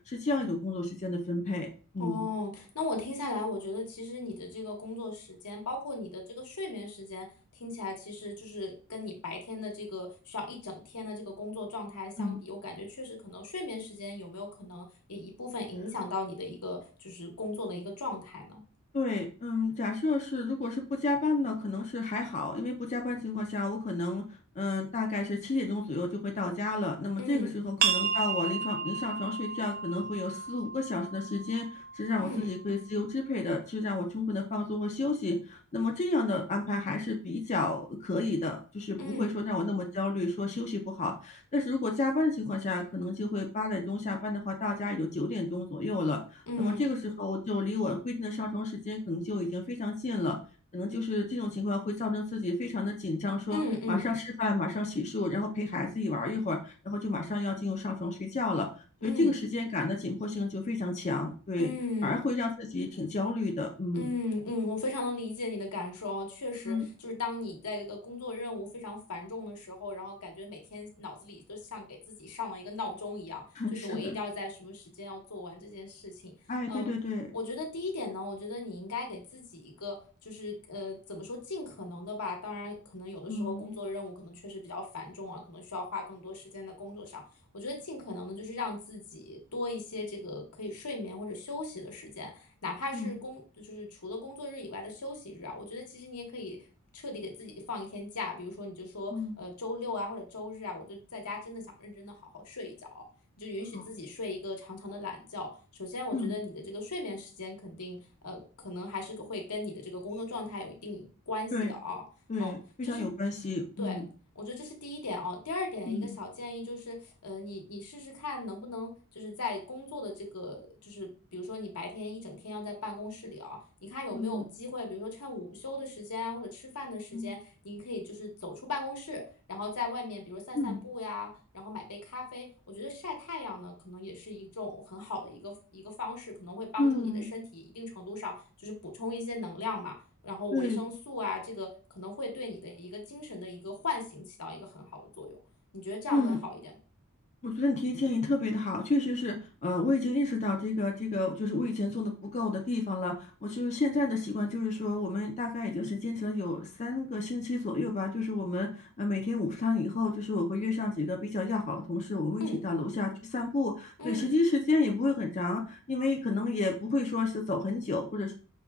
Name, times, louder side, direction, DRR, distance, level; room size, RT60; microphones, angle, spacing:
voice 1, 0.1-1.7 1.9-2.3 12.2-12.4 18.9-24.3 24.6-50.4 50.7-53.6 53.9-58.7 59.0-61.7 62.0-64.1 66.7-66.8 73.6-74.2 76.5-77.3 83.3-83.7 92.9-93.2 99.1-99.4 103.7-103.8 106.1-106.4 111.5-111.7 112.3-114.0 115.9-116.2 124.1-124.4 127.1-127.3 130.5-130.8 136.8-137.3 140.5-140.8 146.1-146.4 147.4-168.3, left 3 dB, 30° left, 2 dB, 0.4 m, -31 dB
voice 2, 2.0-7.3 7.6-18.6 27.2-27.5 32.2-32.5 39.0-39.3 46.5-46.9 53.5-54.1 59.0-59.3 61.6-62.1 63.9-73.4 73.7-76.3 76.7-76.9 77.3-80.0 80.2-87.2 87.5-96.6 96.9-103.0 103.4-105.5 105.8-108.0 108.2-112.0 112.4-112.5 112.8-113.1 113.8-114.0 114.3-117.0 117.2-129.2 129.5-138.3 138.6-139.9 140.2-141.7 141.9-145.4 145.7-146.7 162.4-162.6 164.0-164.3, left 2 dB, 85° left, 2 dB, 1.1 m, -38 dB
sound 1, 27.8-33.2, right 6 dB, 40° right, 0.4 m, -34 dB
5.2 x 2.2 x 3.4 m, 0.37 s
head